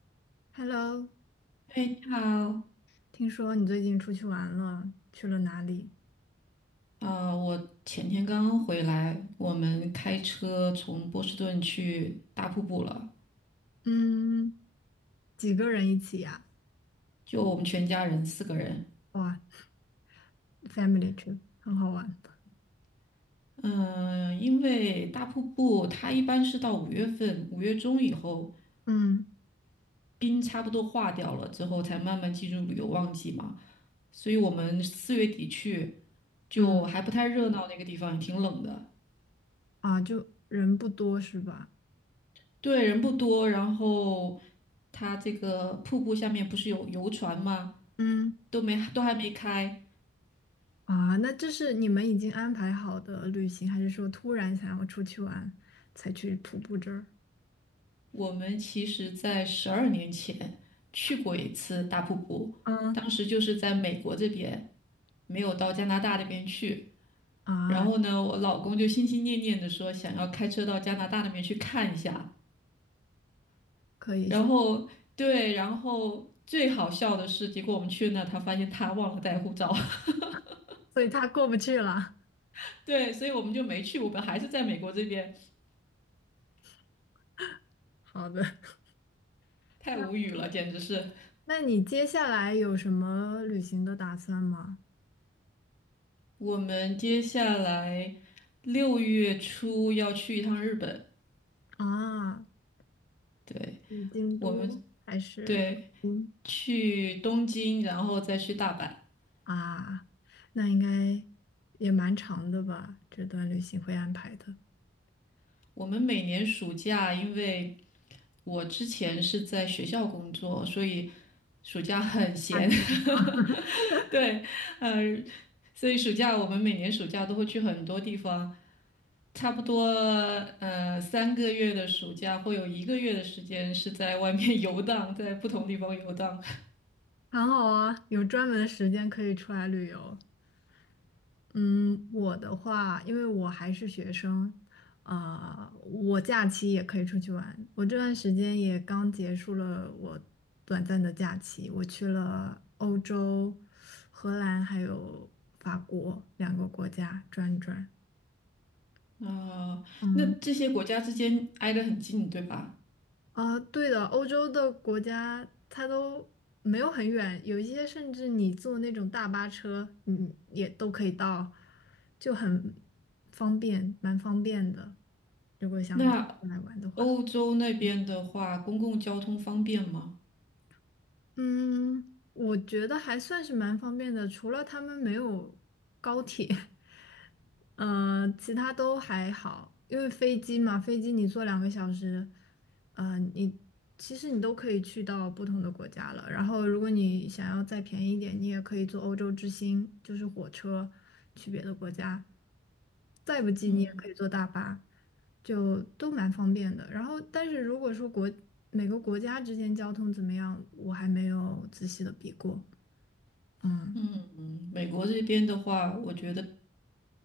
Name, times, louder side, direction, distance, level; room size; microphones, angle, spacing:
voice 1, 0.5-1.1 3.1-5.9 13.9-14.5 15.4-16.4 19.1-19.6 20.6-21.4 21.7-22.3 28.9-29.3 36.6-36.9 39.8-40.2 40.5-41.7 48.0-48.3 50.9-55.5 56.0-57.1 62.7-63.0 67.5-67.9 74.0-74.4 81.0-82.1 87.4-87.6 88.1-88.7 89.9-90.1 90.4-90.5 91.5-94.8 101.8-102.5 103.9-104.8 105.1-105.6 106.0-106.3 109.5-110.0 110.3-111.2 111.8-114.6 122.5-123.6 123.9-124.1 137.3-140.2 141.5-144.5 145.1-150.3 150.7-153.6 153.8-155.3 155.6-157.9 160.0-160.4 163.4-166.2 166.6-171.5 172.2-172.8 173.4-174.9 175.6-176.2 176.4-177.1 177.8-177.9 181.4-182.1 182.4-185.5 186.0-186.7 186.9-187.3 187.8-192.3 193.0-193.6 194.0-200.9 201.4-202.2 203.3-204.8 205.4-208.3 208.7-212.6 213.6-214.0, left 4 dB, 60° left, 0.5 m, -31 dB
voice 2, 1.7-2.6 7.0-13.0 17.3-18.8 23.6-28.5 30.2-33.5 34.1-35.9 36.5-38.8 42.6-44.3 44.9-47.7 48.5-49.7 58.1-60.5 60.9-62.5 62.9-64.6 65.3-66.8 67.7-72.2 74.3-74.8 75.2-76.2 76.5-80.8 82.5-85.3 89.8-91.3 96.4-98.1 98.6-101.0 103.5-103.7 104.4-104.7 105.5-105.8 106.4-108.9 115.8-117.7 118.5-121.2 121.6-125.4 125.8-128.5 129.3-136.6 159.2-162.7 175.9-176.2 177.0-180.1 203.7-204.0 213.9-216.4, left 1 dB, 40° left, 1.5 m, -30 dB
10.5 x 6.7 x 7.3 m
head